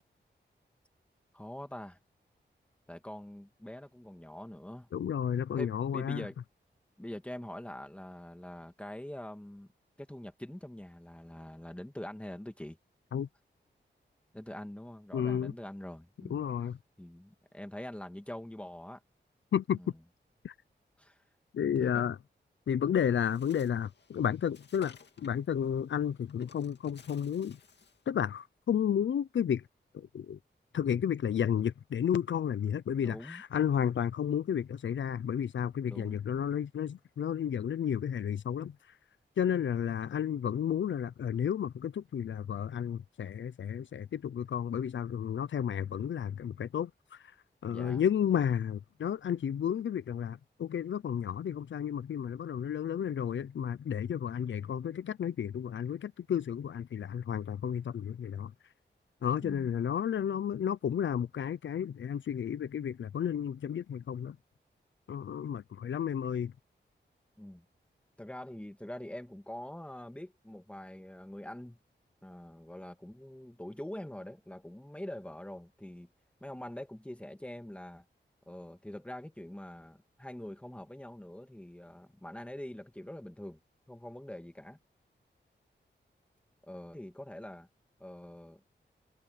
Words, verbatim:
Khó ta, tại con bé nó cũng còn nhỏ nữa. Đúng rồi, nó còn Thế nhỏ bây bây quá. giờ bây giờ cho em hỏi là là là cái um, cái thu nhập chính trong nhà là là là đến từ anh hay là đến từ chị? Anh. Đến từ anh đúng không? Rõ ràng Ừ, đến từ anh rồi. đúng rồi. Thì em thấy anh làm như trâu như bò á. Ừ. thì Thiệt á. à, thì vấn đề là vấn đề là bản thân, tức là bản thân anh thì cũng không không không muốn, tức là không muốn cái việc thực hiện cái việc là giành giật để nuôi con làm gì hết, bởi vì là Đúng, anh hoàn toàn không muốn cái việc đó xảy ra. Bởi vì sao? Cái việc giành giật đúng, đó nó nó nó, nó dẫn đến nhiều cái hệ lụy xấu lắm. Cho nên là là anh vẫn muốn là, là ờ, nếu mà có kết thúc thì là vợ anh sẽ sẽ sẽ tiếp tục nuôi con. Bởi vì sao? Nó theo mẹ vẫn là cái- một cái tốt. Ờ, dạ, nhưng mà đó, anh chỉ vướng cái việc rằng là ok, nó còn nhỏ thì không sao, nhưng mà khi mà nó bắt đầu nó lớn lớn lên rồi á, mà để cho vợ anh dạy con với cái cách nói chuyện của vợ anh, với cách cư xử của vợ anh, thì là anh hoàn toàn không yên tâm những cái đó. Đó, cho nên ừ. là nó nó nó nó cũng là một cái cái để anh suy nghĩ về cái việc là có nên chấm dứt hay không đó. Ờ, mệt mỏi lắm em ơi. Ừ. Thật ra thì thực ra thì em cũng có ờ, biết một vài ờ, người anh, ờ, gọi là cũng tuổi chú em rồi đấy, là cũng mấy đời vợ rồi. Thì mấy ông anh đấy cũng chia sẻ cho em là ờ, thì thực ra cái chuyện mà hai người không hợp với nhau nữa thì uh, mạnh ai nấy đi là cái chuyện rất là bình thường, không không vấn đề gì cả. Ờ, thì có thể là ờ,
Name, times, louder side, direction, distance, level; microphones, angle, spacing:
voice 1, 1.3-2.0 2.9-4.9 5.6-6.4 7.0-9.7 10.0-12.8 14.3-16.5 17.0-19.0 19.8-20.0 21.0-21.2 21.8-22.1 22.9-23.2 33.0-33.4 35.9-36.3 47.7-48.0 59.4-59.7 67.4-67.6 68.2-71.8 72.2-76.1 76.4-78.0 78.5-83.6 83.9-84.8 86.6-87.7 88.0-88.6, left 1 dB, 5° left, 2.1 m, -44 dB
voice 2, 4.9-6.2 13.1-13.3 15.1-15.5 16.3-16.8 19.5-19.8 20.4-20.5 21.5-22.2 22.7-27.6 28.1-29.6 29.9-30.4 30.7-38.7 39.4-47.2 47.6-58.5 59.2-64.4 65.1-66.5, left 8 dB, 85° left, 0.6 m, -32 dB
Bird, 23.0-28.1, left 6 dB, 65° left, 2.2 m, -58 dB
wide cardioid pair, 120°, 19 cm